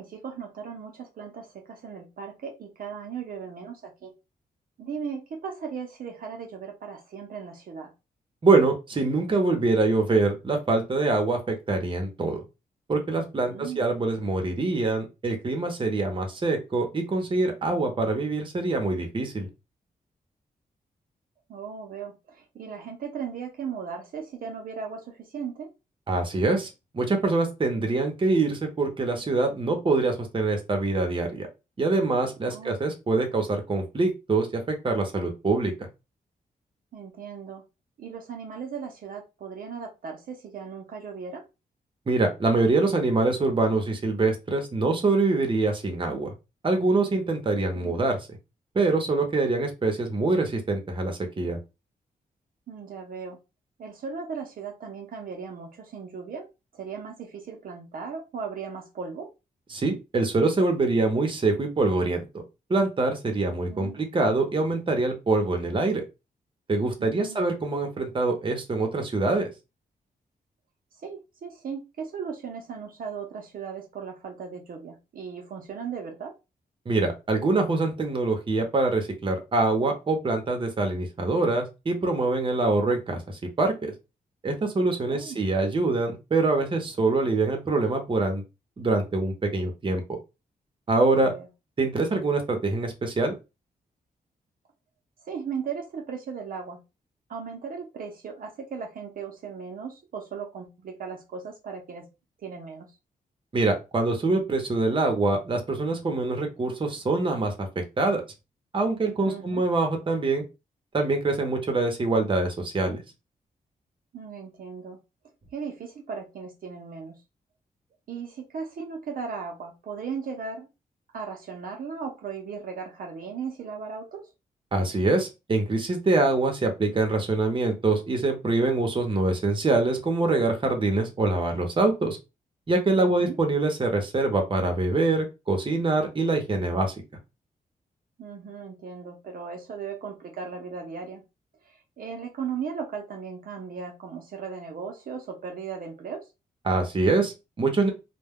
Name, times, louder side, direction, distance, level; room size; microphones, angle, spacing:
voice 1, 0.0-4.1 4.8-7.9 13.5-13.9 21.5-25.7 32.4-32.8 36.9-37.6 38.0-41.4 47.7-48.0 52.7-53.4 53.8-59.3 63.7-64.0 67.0-67.5 71.0-76.3 85.0-85.4 91.2-91.5 95.2-96.8 97.3-102.1 102.4-102.9 109.3-109.6 114.1-115.0 115.5-117.2 118.1-120.7 121.1-124.3 132.9-133.4 138.2-141.2 141.6-146.3, right 6 dB, 65° right, 0.6 m, -37 dB
voice 2, 8.4-12.4 12.9-19.5 26.1-26.7 26.9-31.5 31.8-35.7 42.1-46.3 46.6-48.2 48.7-51.6 59.7-62.2 62.7-66.0 66.7-69.5 76.9-83.9 84.4-88.4 88.8-90.0 90.9-91.3 91.8-93.3 103.5-108.2 108.7-110.4 110.9-113.0 124.7-132.2 132.7-136.9 146.6-147.9, right 3 dB, 30° right, 0.8 m, -24 dB
2.2 x 2.2 x 3.5 m
cardioid pair, 100°, 16 cm